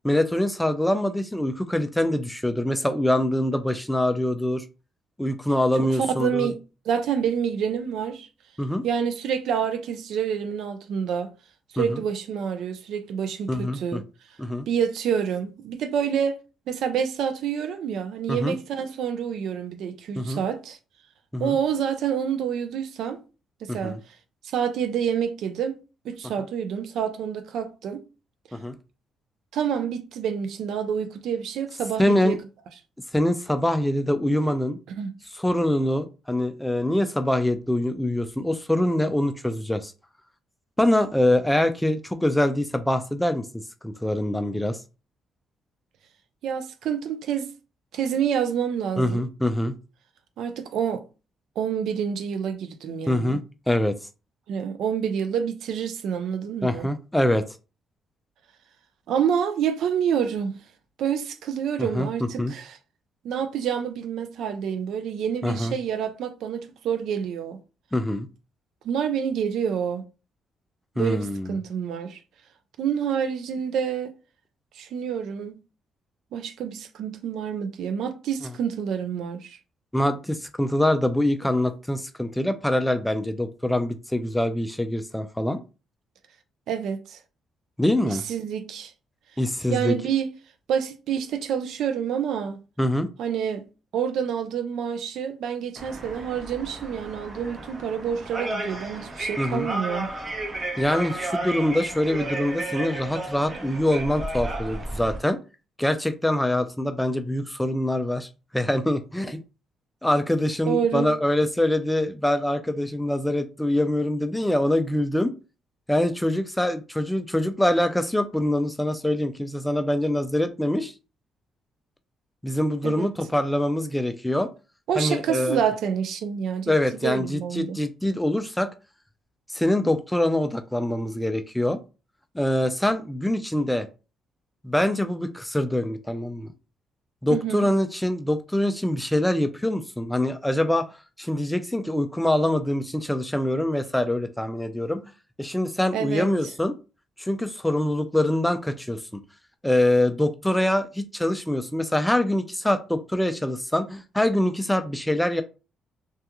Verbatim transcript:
Melatonin salgılanmadığı için uyku kaliten de düşüyordur. Mesela uyandığında başın ağrıyordur. Uykunu Çok fazla alamıyorsundur. mi zaten benim migrenim var. Hı hı. Yani sürekli ağrı kesiciler elimin altında. Hı Sürekli hı. başım ağrıyor, sürekli başım Hı hı. Hı kötü. hı. Bir yatıyorum. Bir de böyle mesela beş saat uyuyorum ya. Hani Hı hı. yemekten sonra uyuyorum bir de iki Hı üç hı. saat. Hı hı. O zaten onu da uyuduysam Hı mesela hı. saat yedide yemek yedim. üç Hı hı. saat uyudum. Saat onda kalktım. Hı hı. Tamam, bitti benim için. Daha da uyku diye bir şey yok. Sabah yediye Senin kadar. senin sabah yedide uyumanın sorununu hani e, niye sabah yedide uyu- uyuyorsun? O sorun ne? Onu çözeceğiz. Bana e, eğer ki çok özel değilse bahseder misin sıkıntılarından biraz? Ya sıkıntım tez tezimi yazmam Hı hı. lazım. Hı hı. Artık o on birinci yıla girdim Hı hı. yani. Evet. Yani on bir yılda bitirirsin, anladın Hı hı. mı? Evet. Ama yapamıyorum. Böyle Hı sıkılıyorum hı. Hı artık. hı. Ne yapacağımı bilmez haldeyim. Böyle yeni Hı bir hı. şey yaratmak bana çok zor geliyor. Hı hı. Bunlar beni geriyor. Böyle bir Hmm. sıkıntım var. Bunun haricinde düşünüyorum. Başka bir sıkıntım var mı diye. Maddi Hı. sıkıntılarım var. Maddi sıkıntılar da bu ilk anlattığın sıkıntıyla paralel bence. Doktoran bitse güzel bir işe girsen falan. Evet. Değil mi? İşsizlik. Yani İşsizlik. bir basit bir işte çalışıyorum ama Hı hı. hani oradan aldığım maaşı ben geçen sene harcamışım, yani aldığım bütün para borçlara gidiyor. Bana hiçbir şey Hı hı. kalmıyor. Yani şu durumda şöyle bir durumda senin rahat rahat uyuyor olman tuhaf olurdu zaten. Gerçekten hayatında bence büyük sorunlar var. Ve yani arkadaşım bana Doğru. öyle söyledi. Ben arkadaşım nazar etti uyuyamıyorum dedin ya ona güldüm. Yani çocuk sen çocuğu çocukla alakası yok bunun onu sana söyleyeyim. Kimse sana bence nazar etmemiş. Bizim bu durumu Evet. toparlamamız gerekiyor. O Hani şakası e, zaten işin, ya ciddi evet yani değilim ciddi bence. ciddi olursak senin doktorana odaklanmamız gerekiyor. E, sen gün içinde bence bu bir kısır döngü, tamam mı? Hı hı. Doktoran için, doktorun için bir şeyler yapıyor musun? Hani acaba şimdi diyeceksin ki uykumu alamadığım için çalışamıyorum vesaire, öyle tahmin ediyorum. E şimdi sen Evet. uyuyamıyorsun çünkü sorumluluklarından kaçıyorsun. E, doktoraya hiç çalışmıyorsun. Mesela her gün iki saat doktoraya çalışsan, her gün iki saat bir şeyler yap.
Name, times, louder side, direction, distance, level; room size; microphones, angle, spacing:
voice 1, 0.0-4.6 5.2-6.5 8.6-8.8 11.8-12.0 13.5-14.0 14.4-14.7 18.3-18.6 20.2-20.4 21.3-21.6 23.7-24.0 28.5-28.7 32.0-32.4 33.1-34.8 35.4-39.9 40.8-43.4 43.8-44.8 49.0-49.8 53.1-53.4 53.7-53.9 56.6-57.4 61.8-62.1 62.4-62.5 65.4-65.8 67.9-68.3 71.0-71.5 79.9-85.6 87.8-88.2 89.4-90.0 92.8-93.1 99.4-99.7 100.8-105.4 105.8-108.3 108.5-109.4 110.0-115.3 115.9-120.9 122.4-124.5 125.0-125.6 126.7-128.7 129.5-131.8 132.3-133.9 134.6-136.5 137.2-140.9 141.2-145.0 145.4-146.7 147.2-149.2 149.6-155.4, left 1 dB, 5° left, 0.3 m, -24 dB
voice 2, 6.2-6.6 6.9-8.3 8.8-11.3 11.7-14.0 14.7-16.4 16.7-20.8 21.4-23.2 23.6-24.0 24.4-25.8 26.0-28.0 29.5-32.4 34.9-35.1 46.4-47.5 47.9-49.2 50.4-51.0 51.6-53.4 54.5-56.9 59.1-60.5 61.0-62.8 63.2-67.6 68.8-70.0 71.0-72.2 72.8-74.1 74.8-75.6 76.3-79.6 86.7-87.2 88.0-88.9 89.7-90.3 90.7-92.6 93.2-93.6 93.9-100.1 110.6-111.1 122.8-123.1 124.9-126.7 127.0-127.8 137.3-137.7 145.9-146.3, right 8 dB, 75° right, 0.4 m, -27 dB
sound 1, 95.8-105.2, right 2 dB, 35° right, 0.7 m, -33 dB
2.3 x 2.2 x 2.8 m
cardioid pair, 90°, 0 cm